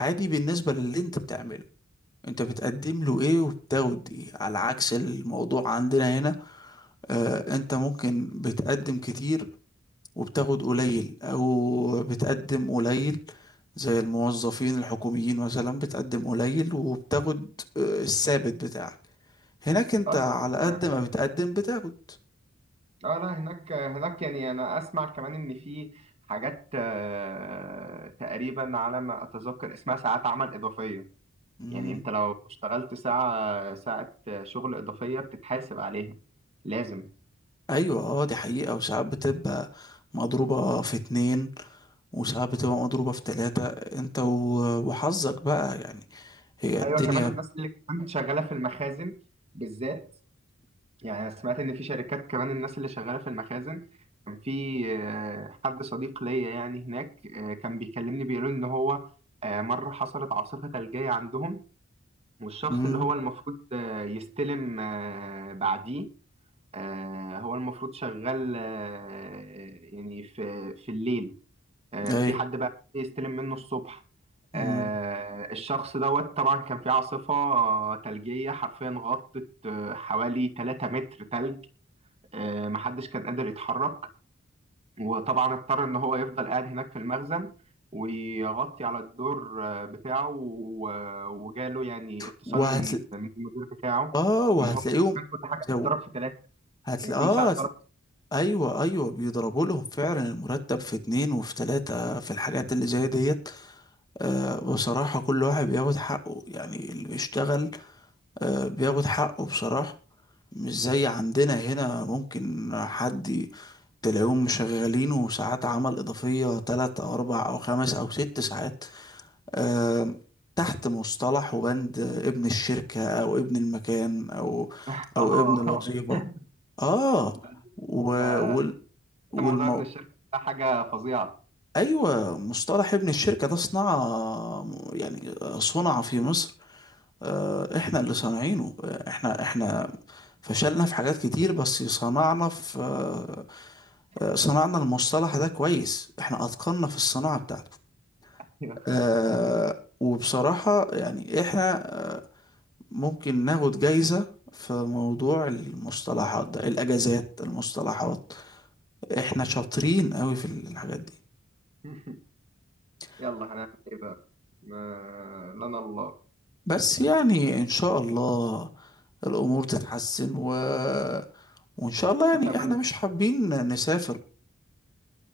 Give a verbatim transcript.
عادي بالنسبة للي انت بتعمله. انت بتقدم له ايه وبتاخد ايه، على عكس الموضوع عندنا هنا. آه انت ممكن بتقدم كتير وبتاخد قليل، او بتقدم قليل زي الموظفين الحكوميين مثلا، بتقدم قليل وبتاخد آه، الثابت بتاعك. هناك انت اه على قد ما بتقدم بتاخد. اه لا، هناك هناك يعني انا اسمع كمان ان في حاجات آه، تقريبا على ما اتذكر اسمها ساعات عمل اضافيه. يعني انت مم. لو اشتغلت ساعه ساعه شغل اضافيه بتتحاسب عليها، لازم. ايوه، اه دي حقيقة. وساعات بتبقى مضروبة في اتنين، وساعات بتبقى مضروبة في تلاتة، انت و- وحظك بقى يعني. هي ايوه، كمان الدنيا. الناس اللي كانت شغاله في المخازن بالذات. يعني أنا سمعت ان في شركات كمان الناس اللي شغاله في المخازن. كان في آه، حد صديق ليا يعني هناك، آه، كان بيكلمني بيقول ان هو آه، مره حصلت عاصفه ثلجيه عندهم، والشخص اللي هو مم. المفروض آه، يستلم آه، بعديه، آه، هو المفروض شغال آه، يعني في في الليل. آه، في ايوه. حد بقى يستلم منه الصبح. مم. آه، الشخص دوت طبعا كان في عاصفة ثلجية حرفيا غطت آه، حوالي ثلاثة متر ثلج. آه، محدش كان قادر يتحرك، وطبعا اضطر ان هو يفضل قاعد هناك في المخزن ويغطي على الدور آه، بتاعه، و- وجاله يعني اتصال من وهتل... من المدير بتاعه اه ان هو وهتلاقيهم. كل حاجة لو بتضرب في ثلاثة. يعني هتلاقي كل ساعة اه هتل... بتضرب. ايوه ايوه، بيضربوا لهم فعلا المرتب في اتنين وفي تلاتة في الحاجات اللي زي ديت. آه بصراحة كل واحد بياخد حقه، يعني اللي بيشتغل آه بياخد حقه بصراحة. مش زي عندنا هنا، ممكن حد ي- تلاقيهم مشغلين وساعات عمل إضافية تلات أو أربع أو خمس أو ست ساعات. آه تحت مصطلح وبند ابن الشركة أو ابن المكان أو أو ابن اه الوظيفة. آه و... ده وال... ده موضوع ابن والمو... الشركة ده حاجة فظيعة. أيوة، مصطلح ابن الشركة ده صناعة، يعني صنع في مصر. آه، احنا اللي صانعينه. آه، احنا احنا فشلنا في حاجات كتير، بس صنعنا في آه، آه، صنعنا المصطلح ده كويس، احنا اتقنا في الصناعة بتاعته. آه، وبصراحة يعني احنا آه، ممكن ناخد جايزة في موضوع المصطلحات ده، الاجازات، المصطلحات. احنا شاطرين قوي في الحاجات دي. يلا هنعمل ايه بقى؟ ما لنا الله. بس يعني ان شاء الله الامور تتحسن و... وان شاء الله. يعني احنا اتمنى. مش حابين نسافر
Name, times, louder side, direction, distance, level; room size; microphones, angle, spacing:
voice 1, 0.0-1.6 2.2-6.8 7.1-9.5 10.2-13.4 13.8-19.0 19.6-21.9 31.6-32.0 37.7-41.7 42.1-47.3 62.7-63.1 72.1-72.4 74.5-74.9 92.2-93.0 94.1-95.2 95.7-95.9 96.9-97.5 98.3-103.8 104.2-107.9 108.4-109.9 110.5-113.8 114.0-119.2 119.5-120.2 120.6-126.2 126.8-127.4 127.8-128.7 129.3-129.8 131.7-136.9 137.2-143.8 144.2-147.6 148.9-152.2 152.9-158.6 159.1-161.1 163.1-163.2 166.7-168.9 169.2-171.2 171.8-174.2, left 1 dB, 20° left, 2.0 m, -27 dB
voice 2, 23.0-26.0 26.3-31.1 31.7-32.3 32.6-36.2 36.6-37.1 46.8-49.1 49.5-50.1 51.0-53.9 54.3-59.1 59.4-61.6 62.4-66.1 66.7-71.3 71.9-72.7 72.9-74.0 74.5-81.6 82.3-84.0 85.0-87.5 87.9-94.1 94.6-94.8 95.2-96.3 97.0-97.7 124.9-125.8 126.1-126.3 128.2-128.6 129.3-130.1 130.3-131.3 148.6-149.0 149.3-149.4 161.8-162.2 163.2-163.7 164.0-164.1 164.6-166.2 172.5-172.8, right 3 dB, 30° right, 2.1 m, -31 dB
21.5 x 8.2 x 3.4 m
head